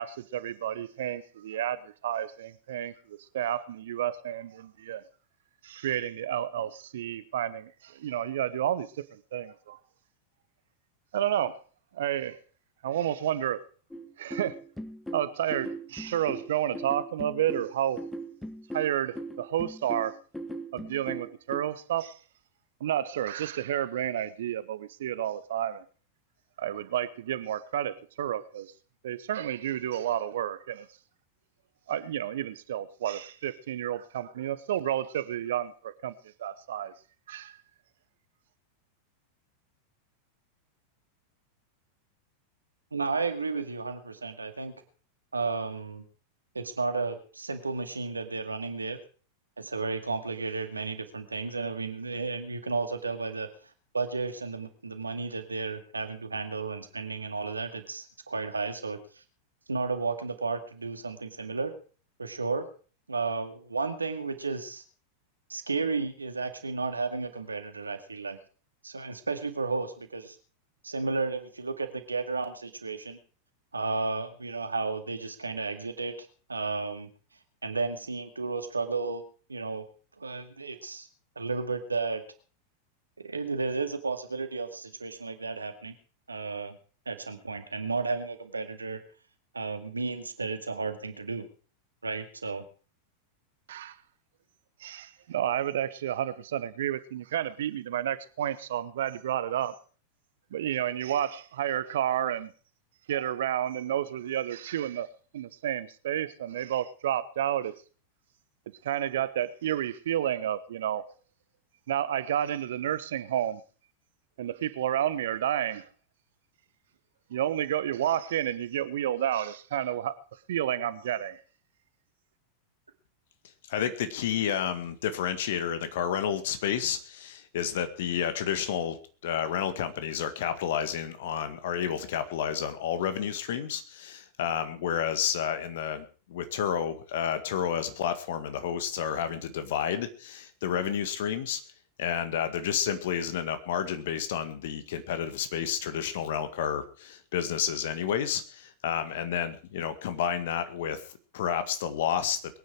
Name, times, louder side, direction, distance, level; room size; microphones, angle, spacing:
voice 1, 0.0-5.0 5.6-9.8 11.1-11.6 11.9-12.4 12.8-13.6 14.2-14.6 15.1-18.0 18.7-20.2 20.7-22.2 22.8-25.8 26.6-28.7 29.0-30.9 31.9-36.1 36.4-36.9 37.3-37.6 93.7-94.0 94.8-99.7 100.5-102.5 103.1-105.1 105.3-107.7 108.8-111.1 111.9-113.6 114.4-115.9 117.3-120.2 120.5-121.4, right 11 dB, 60° right, 1.0 m, -30 dB
sound 1, 13.9-21.6, right 1 dB, 5° left, 1.2 m, -39 dB
voice 2, 42.9-44.7 45.3-46.1 46.5-49.0 49.6-53.5 53.9-59.0 59.7-61.7 62.2-62.6 63.1-64.8 65.5-68.4 68.8-70.4 70.8-73.2 73.7-77.1 77.6-79.2 79.5-79.8 80.2-81.1 81.4-82.2 83.2-86.0 86.3-86.8 87.1-89.0 89.5-91.4 92.0-92.6, right 4 dB, 80° right, 2.0 m, -33 dB
voice 3, 123.7-129.0 129.2-141.6 142.0-152.6, left 9 dB, 55° left, 1.9 m, -30 dB
22.0 x 9.3 x 4.9 m
figure-of-eight pair, 90°, 0 cm